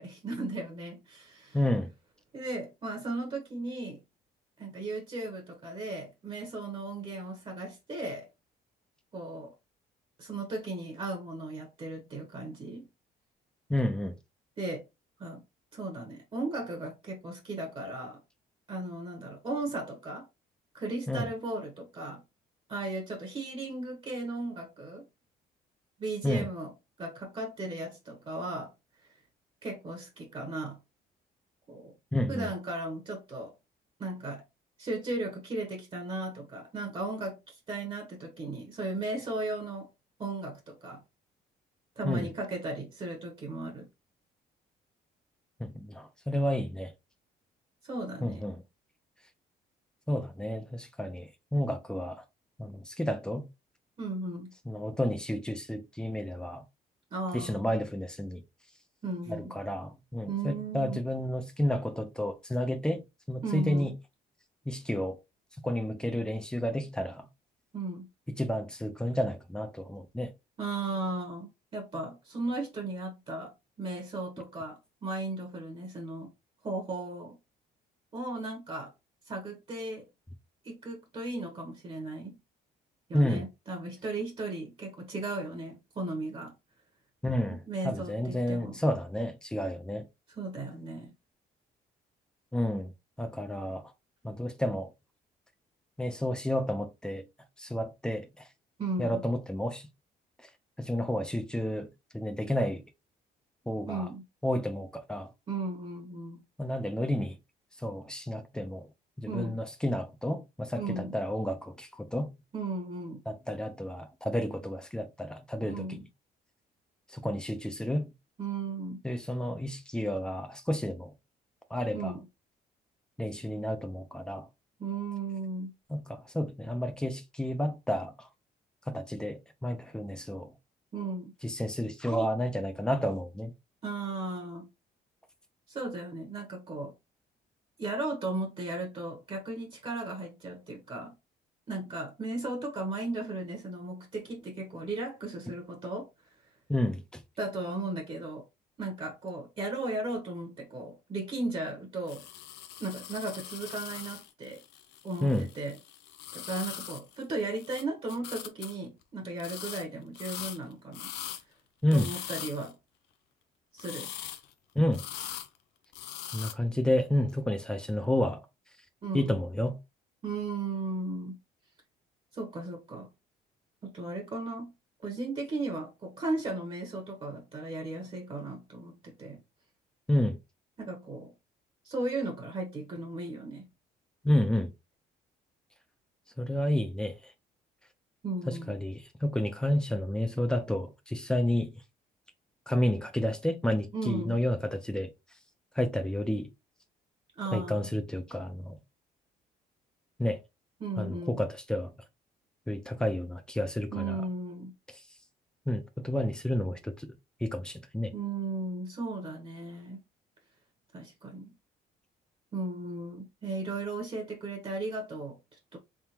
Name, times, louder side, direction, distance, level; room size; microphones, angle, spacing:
voice 1, 0.0-1.6 2.3-4.0 4.6-8.3 9.1-9.5 10.2-12.9 14.6-14.8 15.2-15.4 15.7-18.2 18.7-20.3 20.7-22.2 22.7-25.1 26.0-26.7 27.0-28.7 29.6-30.8 31.7-31.9 32.3-33.5 34.0-34.4 34.8-39.9 40.2-41.0 42.0-43.9 47.8-48.4 54.0-54.5 57.1-57.7 59.0-59.5 60.3-61.0 63.4-63.9 67.7-68.1 70.6-76.3 76.6-77.4 78.1-78.9 79.3-80.1 80.6-82.4 83.1-86.5 87.5-88.8 90.4-91.1 98.8-99.2 103.9-104.2 105.5-106.4 109.3-109.6 110.8-111.1 112.5-113.2 115.7-116.0 118.4-119.0 121.9-122.2 124.8-125.7 130.9-131.3 133.8-134.7 135.7-136.9 137.8-141.1 141.7-146.1 147.4-148.5 148.8-152.2 152.8-154.6 155.0-155.8 156.3-161.1 161.9-162.7 163.7-164.1 169.0-169.3 170.2-171.4 172.3-173.1 173.8-174.7 175.0-179.4 180.8-181.3 181.8-183.7 188.2-188.7 193.9-194.4 197.4-197.9 200.8-201.4 203.9-204.7 208.1-210.0 210.9-211.5 212.5-215.8, right 2 dB, 35° right, 1.3 m, -36 dB
voice 2, 1.5-1.9 13.7-14.2 21.1-21.3 26.2-26.5 32.1-32.5 42.0-42.3 45.6-46.9 48.2-48.6 50.1-52.2 52.6-53.5 54.6-56.6 57.3-58.4 59.3-63.9 64.7-65.2 65.6-67.3 68.3-70.3 83.1-83.5 87.2-90.1 92.5-92.9 93.2-93.9 94.2-94.9 96.0-97.2 97.6-98.5 99.0-99.9 100.8-102.8 103.7-104.1 104.4-105.3 106.6-107.4 107.8-108.9 109.2-112.3 113.3-116.0 117.1-118.1 119.0-121.1 121.7-122.1 123.2-124.5 125.9-128.3 128.9-130.5 131.4-133.5 146.7-147.2 155.2-155.5 161.8-162.1 164.7-165.0 166.3-168.5 169.1-169.8 180.1-180.4 184.2-184.7 186.4-187.3 188.5-191.7 192.7-195.1 195.7-196.5 197.5-198.8 200.2-200.4 201.0-201.9 202.7-204.2 204.9-205.0 205.7-207.1 207.4-208.1, left 1 dB, 5° left, 0.7 m, -31 dB
sound 1, 152.1-157.8 158.1-158.8 159.4-159.8 160.1-161.4 161.9-162.7 163.8-164.5 164.9-165.6 165.9-166.5, left 12 dB, 85° left, 0.6 m, -41 dB
3.7 x 3.5 x 2.9 m
cardioid pair, 125°, 17 cm